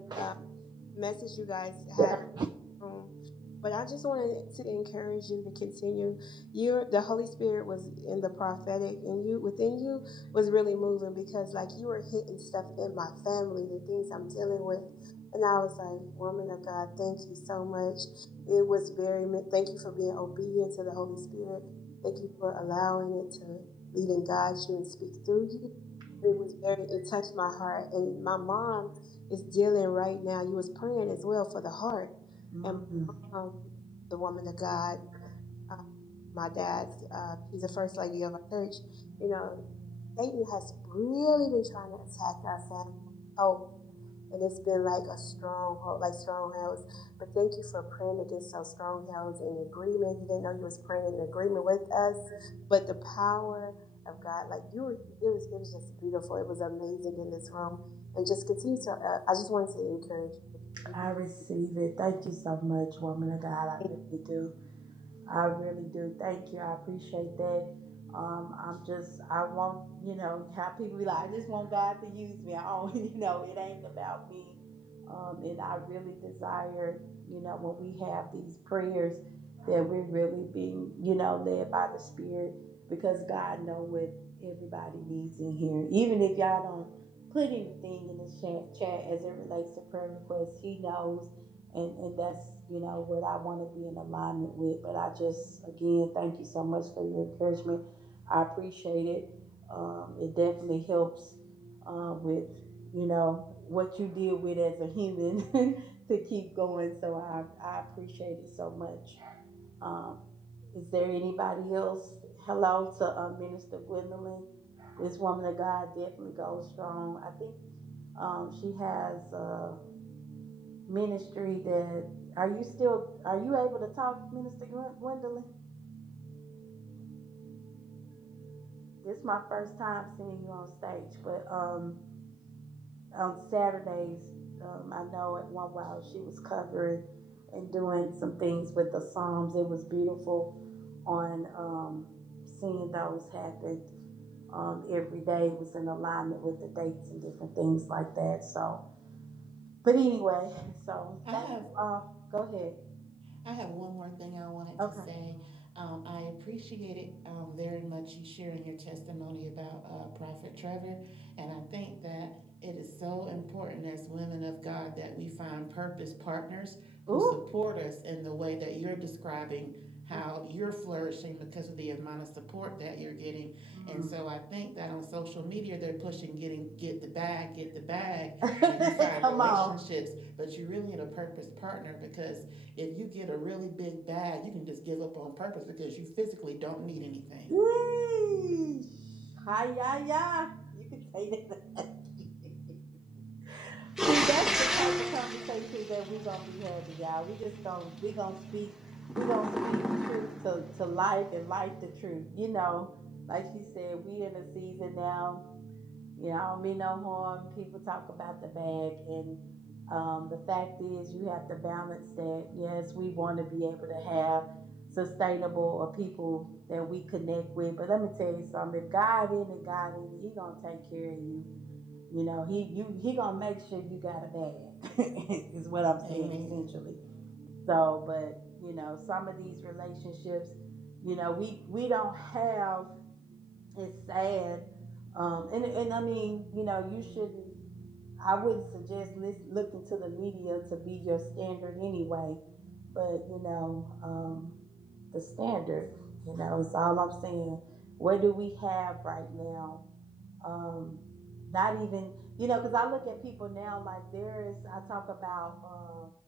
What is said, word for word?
uh, message you guys had. Um, but I just wanted to encourage you to continue. You're, the Holy Spirit was in the prophetic, and you within you was really moving, because like you were hitting stuff in my family, the things I'm dealing with. And I was like, woman of God, thank you so much. It was very, thank you for being obedient to the Holy Spirit. Thank you for allowing it to lead and guide you and speak through you. It was very, it touched my heart. And my mom is dealing right now. You was praying as well for the heart. Mm-hmm. And um, the woman of God, uh, my dad's, uh, she's the first lady of our church. You know, Satan has really been trying to attack our family. Oh, and it's been like a stronghold, like strongholds. But thank you for praying against those strongholds in agreement. You didn't know you was praying in agreement with us, but the power of God, like you were, it was, it was just beautiful. It was amazing in this room. And just continue to, uh, I just wanted to encourage you. I receive it. Thank you so much, woman of God. I really do. I really do. Thank you. I appreciate that. Um, I'm just, I want, you know, how people be like, I just want God to use me. I don't, you know, it ain't about me. Um, and I really desire, you know, when we have these prayers, that we're really being, you know, led by the Spirit, because God knows what everybody needs in here. Even if y'all don't put anything in the chat, chat as it relates to prayer requests, He knows. And, and that's, you know, what I want to be in alignment with. But I just, again, thank you so much for your encouragement. I appreciate it. Um, it definitely helps uh, with, you know, what you deal with as a human to keep going. So I, I appreciate it so much. Um, is there anybody else? Hello to uh, Minister Gwendolyn. This woman of God definitely goes strong. I think um, she has a ministry that, are you still, are you able to talk, Minister Gwendolyn? This is my first time seeing you on stage, but um, on Saturdays, um, I know at one while she was covering and doing some things with the Psalms. It was beautiful on um, seeing those happen um, every day. It was in alignment with the dates and different things like that. So, but anyway, so I have, uh, go ahead. I have one more thing I wanted to okay. say. Um, I appreciated um, very much you sharing your testimony about uh, Prophet Trevor, and I think that it is so important as women of God that we find purpose partners who Ooh. support us in the way that you're describing how you're flourishing because of the amount of support that you're getting. Mm-hmm. And so I think that on social media they're pushing getting get the bag, get the bag, and you find relationships, but you really need a purpose partner, because if you get a really big bag, you can just give up on purpose because you physically don't need anything. Whee! Hi, yeah, yeah. You can say that. See, that's the type of conversation that we're gonna be having, y'all. We just gonna we gonna speak we gonna speak the truth to, to life and life the truth. You know, like she said, we in a season now. You know, I don't mean no harm. People talk about the bag, and um, the fact is, you have to balance that. Yes, we want to be able to have sustainable or people that we connect with. But let me tell you something. If God in and God in, He gonna take care of you. You know, he you he gonna make sure you got a bag. Is what I'm saying. Amen. Essentially. So, but you know, some of these relationships, you know, we we don't have. It's sad, um, and and I mean, you know, you shouldn't. I wouldn't suggest listen, looking to the media to be your standard anyway. But you know, um, the standard, you know, is all I'm saying. What do we have right now? Um, Not even, you know, because I look at people now like there is, I talk about uh,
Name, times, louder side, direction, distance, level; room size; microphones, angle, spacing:
voice 1, 0.9-2.2 2.8-3.1 3.6-14.9 15.3-21.6 22.0-23.6 23.9-25.6 26.2-28.9 29.3-32.1 32.6-32.8 33.3-33.5 34.1-35.0 36.3-38.8 39.2-39.6 40.2-42.9 43.4-43.6 44.3-47.1 47.3-53.7 54.1-57.8 58.1-60.3 63.8-63.9, left 5 dB, 50° left, 0.4 m, -33 dB
voice 2, 2.0-2.5 32.5-33.1 60.9-63.8 64.3-64.5 65.3-67.6 68.1-69.0 69.3-69.7 70.0-74.2 75.1-76.0 76.4-76.9 77.3-78.2 78.7-79.1 79.7-81.9 82.2-82.5 83.0-84.1 84.4-86.8 87.3-88.1 88.4-89.6 89.9-91.2 91.8-92.3 92.7-95.3 95.8-97.8 98.3-99.2 99.7-101.1 101.9-102.4 102.9-103.4 103.7-105.8 106.1-108.3 108.6-108.9 109.8-110.0 110.9-112.0 112.5-113.6 113.9-114.4 115.0-116.1 116.4-117.2 118.2-119.7 120.9-122.0 122.4-123.0 123.2-123.7 124.0-125.4 129.1-131.0 131.3-131.9 133.1-134.1 134.6-136.0 136.5-137.0 137.7-140.4 141.1-142.0 142.6-143.8 144.5-146.9 147.6-148.8 149.9-150.5 150.9-151.1 151.3-151.5 151.8-152.0 152.3-152.7 154.8-154.9 167.1-167.3 174.0-174.1 178.4-179.7 187.5-188.8 189.5-190.5 191.1-191.3 191.8-191.9 193.5-193.7 194.1-198.7 199.2-199.8 200.1-201.7 202.0-202.9 203.3-203.4 203.8-204.3 204.6-205.4 206.2-207.4 207.9-209.2 209.9-214.4 215.0-216.4 216.7-219.9 220.4-221.4 222.1-224.5 225.0-225.4 225.7-226.6 227.7-228.3 228.6-229.2 229.8-229.9 230.3-230.4 231.1-232.8 233.8-234.6 235.2-237.3 238.2-238.6 238.9-239.7 240.0-240.6 240.9-242.3 243.0-244.3 245.4-245.8 246.3-247.6 248.0-249.7 250.4-250.8 251.5-252.1 252.4-253.1 253.6-254.5 254.9-255.5, right 5 dB, 45° right, 0.3 m, -32 dB
voice 3, 151.2-151.6 153.4-154.8 155.1-162.3 162.6-169.7 170.1-178.3 178.7-187.5 226.0-226.8, right 3 dB, 65° right, 0.9 m, -39 dB
sound 1, 194.0-196.7 199.1-200.5, equal, 5° right, 0.6 m, -31 dB
6.8 x 3.0 x 4.5 m
cardioid pair, 75°, 10 cm